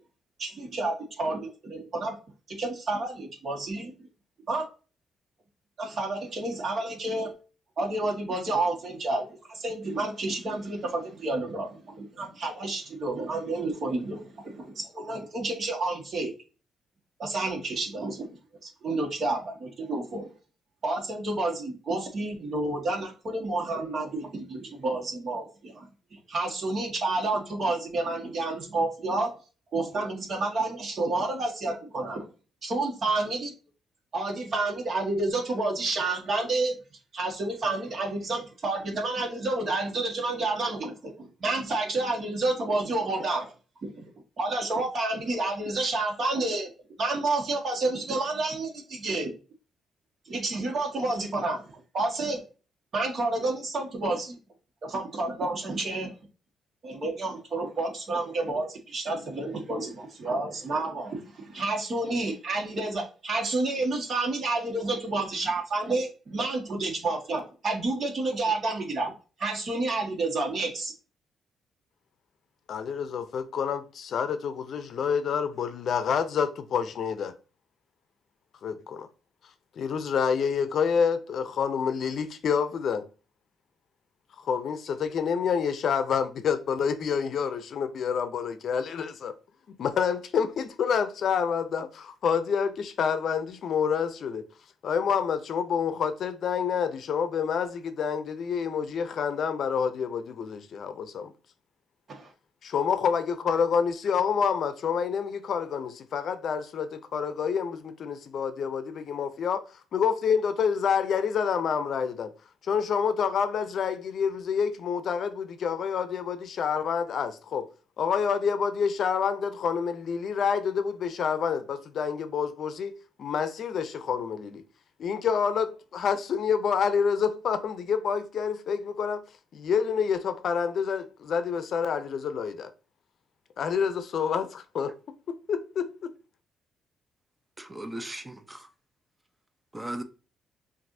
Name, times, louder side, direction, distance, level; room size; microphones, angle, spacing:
voice 1, 0.4-2.1 2.5-3.9 4.5-4.6 5.8-7.3 7.8-16.3 17.2-18.3 18.6-20.3 20.8-29.3 29.7-32.2 32.6-33.5 34.1-36.7 37.1-43.5 43.8-44.0 44.4-46.7 47.0-49.3 50.2-51.6 51.9-52.4 52.9-54.3 54.8-56.1 56.8-69.1 69.4-70.9 102.1-102.3, right 2 dB, 50° right, 1.6 m, -30 dB
voice 2, 72.7-77.3 78.6-79.1 79.8-83.1 84.4-89.3 89.7-94.4 94.8-101.3 102.6-109.6 109.9-112.3 112.6-117.7 118.0-124.6 125.0-129.2 129.5-132.7 133.6-134.9 135.3-135.9, left 6 dB, 60° left, 0.6 m, -28 dB
voice 3, 137.6-138.7 139.7-140.0, right 1 dB, 15° right, 0.6 m, -37 dB
5.9 x 2.6 x 2.7 m
cardioid pair, 90°, 0 cm